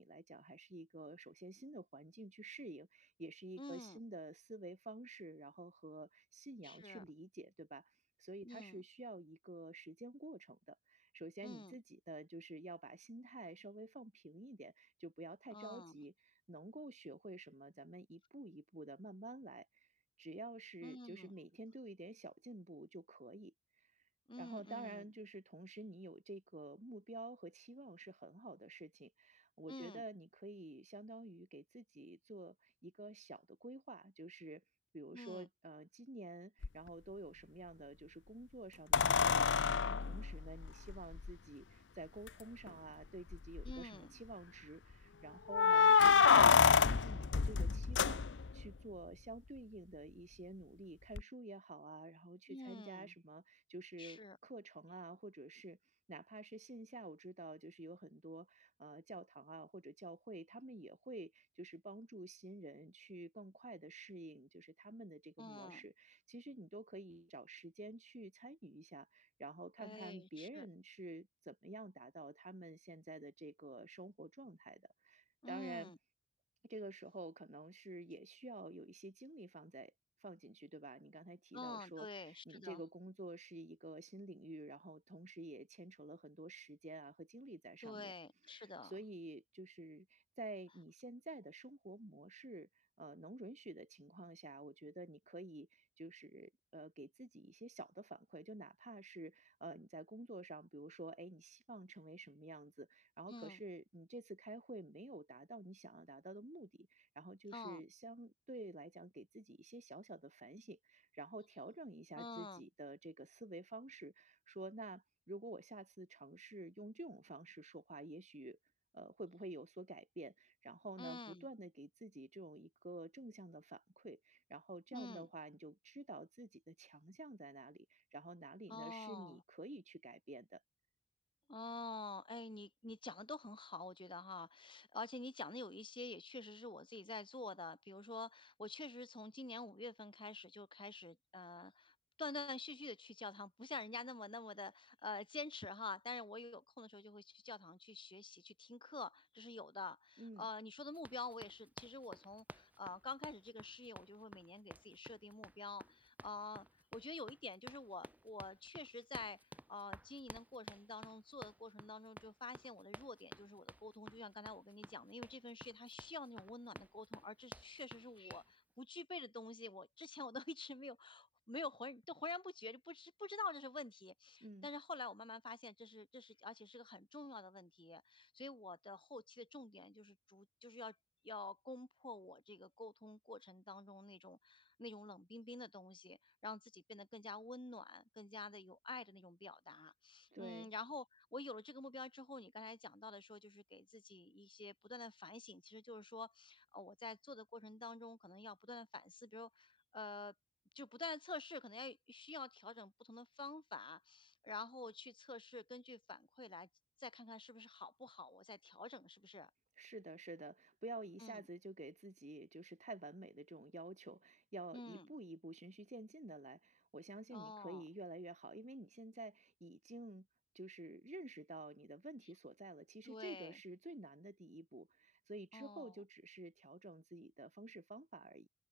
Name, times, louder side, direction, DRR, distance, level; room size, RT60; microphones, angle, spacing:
voice 1, 0.0-7.9 8.2-19.9 20.2-23.9 24.4-34.6 34.9-48.2 48.5-55.8 56.1-75.9 76.6-79.9 80.2-88.1 88.5-118.6 118.9-130.6 150.2-150.5 174.4-174.7 190.3-190.7 209.8-220.3 220.5-228.5, right 2 dB, 40° right, 2.0 m, -51 dB
voice 2, 3.6-4.0 6.6-7.0 8.4-8.8 11.4-11.7 15.5-16.0 20.8-21.3 24.3-25.0 29.7-30.0 35.1-35.5 43.6-44.1 52.5-53.1 54.0-54.4 65.4-65.8 69.8-70.7 75.4-76.0 81.5-82.8 87.8-88.9 103.3-103.6 107.5-107.8 112.2-112.6 121.0-121.5 124.9-125.3 128.7-129.4 131.5-181.0 181.2-200.3 200.7-206.7 207.0-209.5 211.2-211.4 214.7-215.1 217.3-217.8 223.0-223.6 225.5-225.9, left 3 dB, 25° left, 3.3 m, -49 dB
sound 1, 36.6-36.7 38.9-41.3 42.3-42.4 42.7-42.8 43.3-43.8 45.5-48.7 51.2-51.3, left 6 dB, 70° left, 0.6 m, -28 dB
Run, 150.9-168.5, right 1 dB, 10° right, 2.5 m, -55 dB
open air
head